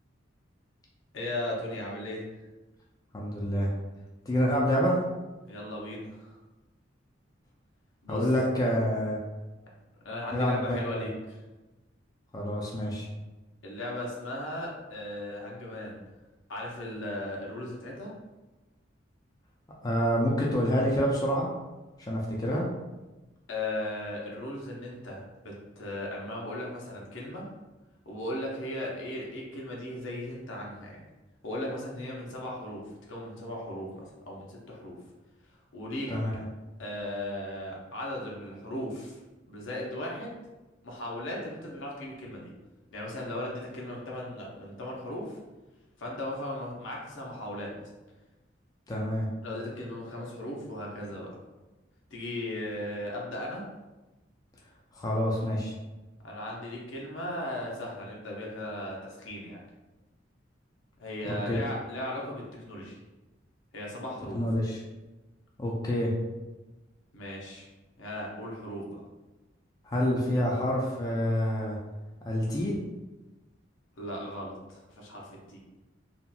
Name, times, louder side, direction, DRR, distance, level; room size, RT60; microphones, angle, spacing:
voice 1, 1.1-2.3 5.4-6.4 8.0-8.3 10.0-11.4 13.6-16.1 16.5-18.1 23.5-27.5 28.1-31.0 31.4-35.0 35.5-36.1 36.8-39.2 39.5-40.3 40.8-42.5 42.9-45.4 46.0-47.9 49.4-51.4 52.1-53.7 56.2-59.6 61.0-63.0 63.7-64.4 67.1-67.7 68.0-69.0 74.0-75.6, left 1 dB, 80° left, -2 dB, 0.7 m, -37 dB
voice 2, 3.1-3.7 4.3-5.0 8.1-9.2 10.3-11.0 12.3-13.1 19.8-21.5 22.0-22.7 36.1-36.3 48.9-49.3 54.9-55.7 61.5-61.6 64.3-64.8 65.6-66.1 69.8-71.8 72.2-72.8, equal, 20° left, -3 dB, 0.3 m, -27 dB
2.8 x 2.4 x 2.2 m, 1.1 s
head